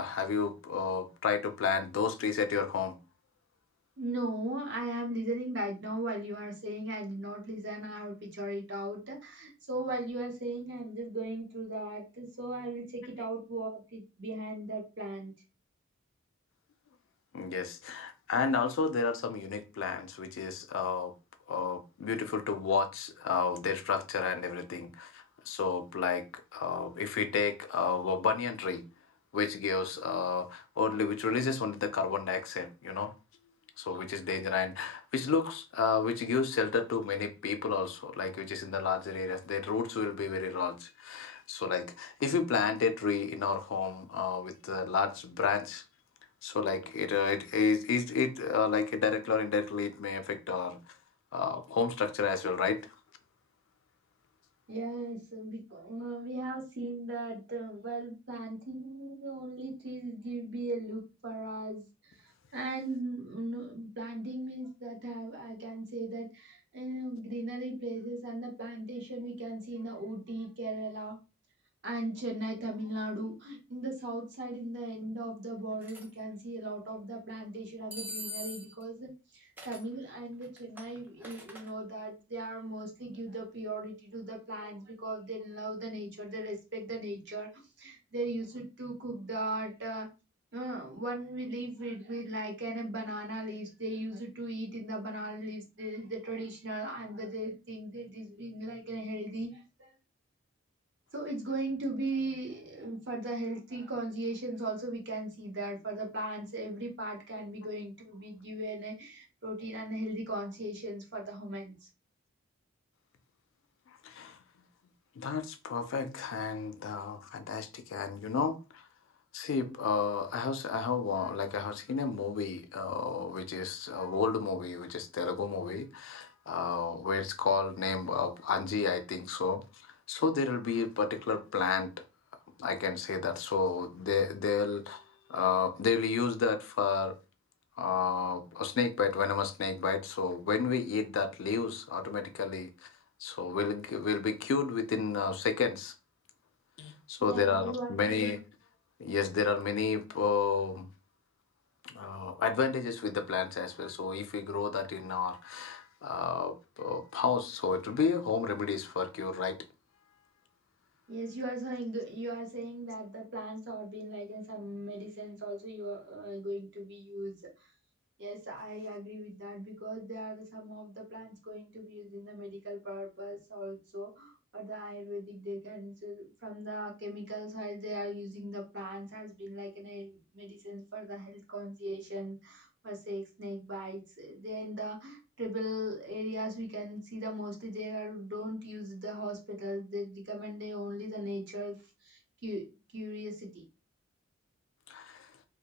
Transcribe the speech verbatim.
Have you uh, tried to plant those trees at your home? No, I am listening right now while you are saying. I did not listen. I will picture it out. So while you are saying, I'm just going through that. So I will check it out what it behind that plant. Yes, and also there are some unique plants which is uh, uh, beautiful to watch uh, their structure and everything. So, like uh, if we take uh, a banyan tree, which gives uh, only which releases only the carbon dioxide, you know, so which is danger and which looks uh, which gives shelter to many people also, like which is in the larger areas. Their roots will be very large. So, like if we plant a tree in our home uh, with a large branch, so like it uh, it is it, it, uh, like directly or indirectly it may affect our uh, home structure as well, right? Yes, because we have seen that uh, while planting only trees give be a look for us, and mm, planting means that have, I can say that in greenery places and the plantation we can see in the Ooty, Kerala and Chennai, Tamil Nadu. In the south side, in the end of the border, we can see a lot of the plantation and the greenery because Tamil and the Chennai, you, you know that they are mostly give the priority to the plants because they love the nature, they respect the nature. They use it to cook that. Uh, uh, one we leaf it with like an, a banana leaves. They use it to eat in the banana leaves. This is the traditional, and the, they think that is being like a healthy, so it's going to be um, for the healthy consumations also we can see that for the plants every part can be going to be given a protein and healthy consumations for the humans. That's perfect and uh, fantastic. And you know, see, uh, I have, s- I have, uh, like, I have seen a movie, uh, which is a old movie, which is Telugu movie, uh, where it's called name of Anji, I think so. So there will be a particular plant, I can say that. So they they'll uh, they'll use that for uh, a snake bite, venomous snake bite. So when we eat that leaves automatically, so we'll will be cured within uh, seconds. So there Yeah, are you are saying. many, yes, there are many um uh, advantages with the plants as well. So if we grow that in our uh, uh, house, so it will be home remedies for cure, right? Yes, you are saying you are saying that the plants are being like in some medicines also you are uh, going to be used. Yes, I agree with that because there are some of the plants going to be used in the medical purpose also, or the Ayurvedic. They can so from the chemical side they are using the plants has been like an a medicine for the health conscience, for say snake bites. Then the tribal areas we can see the mostly they are don't use the hospitals. They recommend only the nature cu- curiosity.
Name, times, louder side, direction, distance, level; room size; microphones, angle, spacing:
voice 1, 0.0-3.0 17.3-21.1 21.5-28.8 29.3-33.1 33.8-45.8 46.4-50.8 51.3-52.8 114.0-114.4 115.2-118.8 119.3-129.6 130.1-131.9 132.6-135.0 135.3-137.2 137.8-142.9 143.2-145.9 146.8-148.4 149.0-150.9 151.8-159.6 194.9-195.3, left 5 dB, 70° left, 0.3 m, -31 dB
voice 2, 4.0-15.3 54.7-71.2 71.8-87.5 87.8-90.1 90.5-99.9 101.1-111.9 147.2-148.4 161.1-167.7 168.2-192.6 192.9-193.6, right 1 dB, 55° right, 0.7 m, -38 dB
sound 1, 75.8-76.1 77.9-78.8 79.6-79.9 80.4-81.7, equal, 10° right, 0.3 m, -42 dB
2.3 x 2.1 x 2.8 m
head